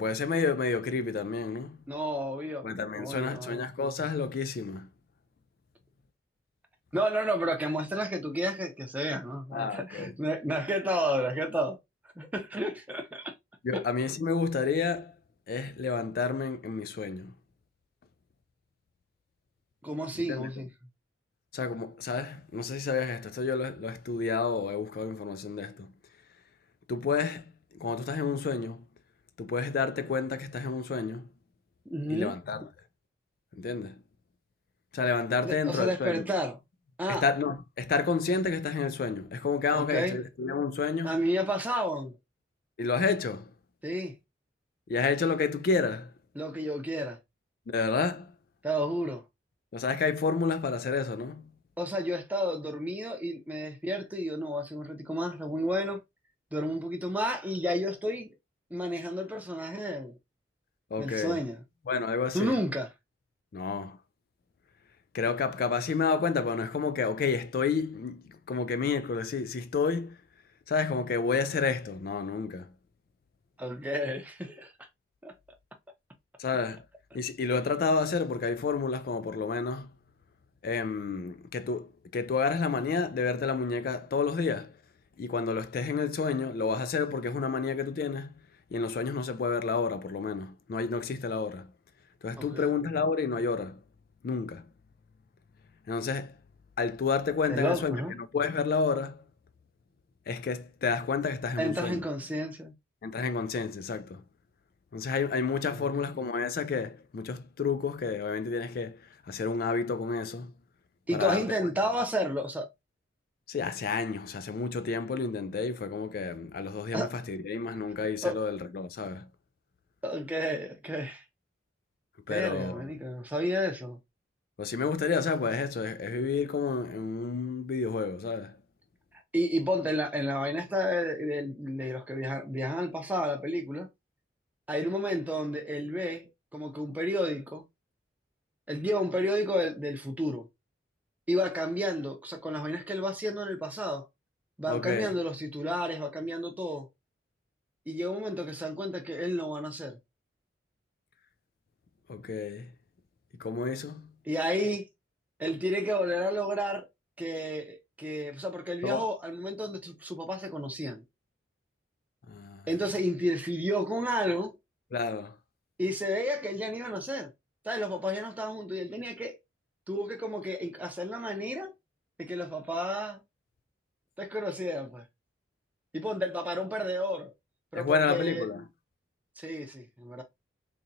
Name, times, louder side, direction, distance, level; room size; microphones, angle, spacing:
voice 1, 0.0-1.8 2.6-4.9 9.5-10.1 13.6-15.1 15.5-17.3 20.3-20.5 21.5-25.9 26.9-27.4 27.8-28.8 29.4-31.3 32.1-32.6 33.6-34.0 34.9-36.2 37.1-41.2 42.8-43.5 44.9-46.1 47.7-48.3 49.7-51.4 60.9-61.4 61.9-62.5 63.5-64.0 65.1-70.2 70.7-72.7 76.4-76.8 77.1-79.9 80.6-84.7 85.2-88.3 88.7-91.7 92.2-93.8 94.2-94.6 95.9-96.3 96.8-98.0 98.3-99.2 100.3-102.0 103.0-104.2 104.9-109.0 109.3-110.5 111.1-111.5 113.5-119.3 122.3-122.8 124.6-128.6 144.7-145.1 152.1-152.7 153.4-154.1 158.8-159.0 162.3-162.6 164.9-165.3 177.7-178.6, left 5 dB, 50° left, 0.3 m, -30 dB
voice 2, 1.9-2.7 3.0-3.6 6.9-11.8 12.2-13.3 13.7-13.8 19.8-20.7 31.9-32.3 35.4-36.6 37.0-37.2 39.7-40.2 41.0-42.1 43.8-44.1 46.4-47.2 48.6-49.2 51.8-56.0 56.5-58.3 58.7-60.2 61.0-61.6 62.3-62.9 73.6-74.7 75.2-75.3 92.4-92.8 97.5-98.1 101.6-102.7 105.7-106.0 111.1-112.7 116.9-117.1 118.2-118.4 120.0-121.2 122.3-124.0 129.3-133.9 134.7-137.6 138.7-140.5 141.3-144.0 144.6-146.9 147.9-150.0 154.3-154.8 155.4-156.9 157.2-161.0 162.7-164.6 165.8-167.3 167.6-169.4 169.9-171.7 172.2-173.2 174.2-175.0 175.9-177.3 177.7-178.5 179.4-180.2, equal, 10° right, 0.6 m, -31 dB
3.9 x 2.8 x 2.7 m
head